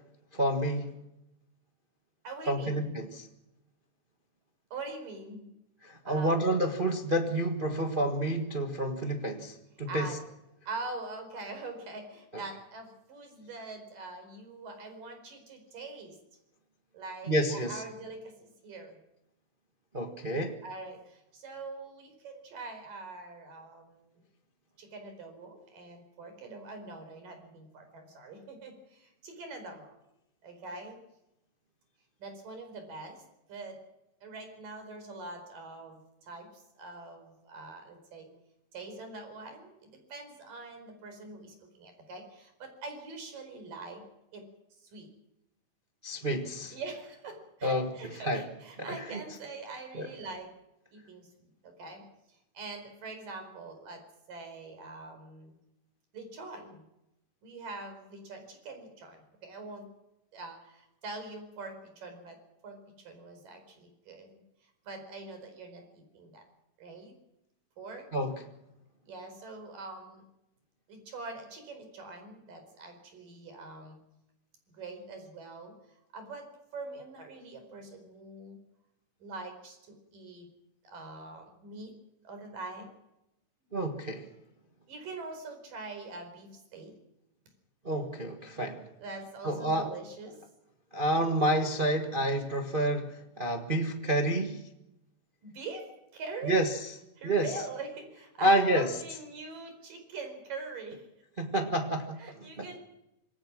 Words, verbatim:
For me, Uh, what do you from mean? Philippines. What do you mean? Uh, Uh, what are the foods that you prefer for me to from Philippines to uh, taste? oh, okay, okay. That Okay. uh, foods that uh, you I want you to taste, like Yes, uh, yes. our delicacies here. Okay. All right. So you can try our um chicken adobo and pork adobo. Oh no, no, you're not eating pork. I'm sorry. Chicken adobo. Okay, that's one of the best. But right now, there's a lot of types of uh, let's say taste on that one. It depends on the person who is cooking it. Okay, but I usually like it sweet. Sweets. Yeah. Okay, Okay, fine. I can say I really like eating sweet. Okay, and for example, let's say um lechon. We have lechon, chicken lechon. Okay, I won't uh, tell you pork lechon, but pork lechon was actually good. But I know that you're not eating that, right? Pork. Okay. Yeah. So um, lechon, chicken lechon. That's actually um great as well. Uh, but for me, I'm not really a person who likes to eat uh, meat all the time. Okay. You can also try uh, beef steak. Okay, okay, fine. That's So, also uh, delicious. on my side, I prefer uh, beef curry. Beef curry? Yes, yes. Really? Ah, I yes. only knew chicken curry. You can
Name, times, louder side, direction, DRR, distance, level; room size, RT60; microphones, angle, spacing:
voice 1, 0.3-0.9 2.4-3.3 5.8-10.2 12.3-12.5 17.2-17.8 19.9-20.6 46.0-46.8 47.6-48.5 48.8-49.2 49.9-50.1 68.1-68.4 83.7-84.3 87.8-89.2 89.4-89.9 90.9-94.7 96.4-97.7 98.4-99.0 101.4-102.8, right 1 dB, 40° right, 3 dB, 0.7 m, -29 dB
voice 2, 2.2-2.8 4.7-5.5 6.1-6.5 9.9-10.2 10.7-16.2 16.9-19.0 20.6-24.2 24.8-29.9 30.4-31.0 32.2-33.2 33.5-33.8 34.2-38.3 38.7-44.0 44.3-44.5 44.8-45.1 46.7-50.5 50.9-52.0 52.3-54.0 54.3-55.5 56.1-56.9 57.4-59.9 60.3-62.4 62.6-66.4 66.8-67.2 67.8-68.1 69.1-70.2 70.9-74.0 74.7-75.7 76.1-78.6 79.2-80.5 80.8-81.9 82.2-82.9 84.9-86.9 89.0-90.4 95.4-96.6 97.2-101.1 102.2-102.8, right 3 dB, 85° right, 6 dB, 6.3 m, -44 dB
26.5 x 19.0 x 6.2 m, 0.87 s
omnidirectional pair, 3.8 m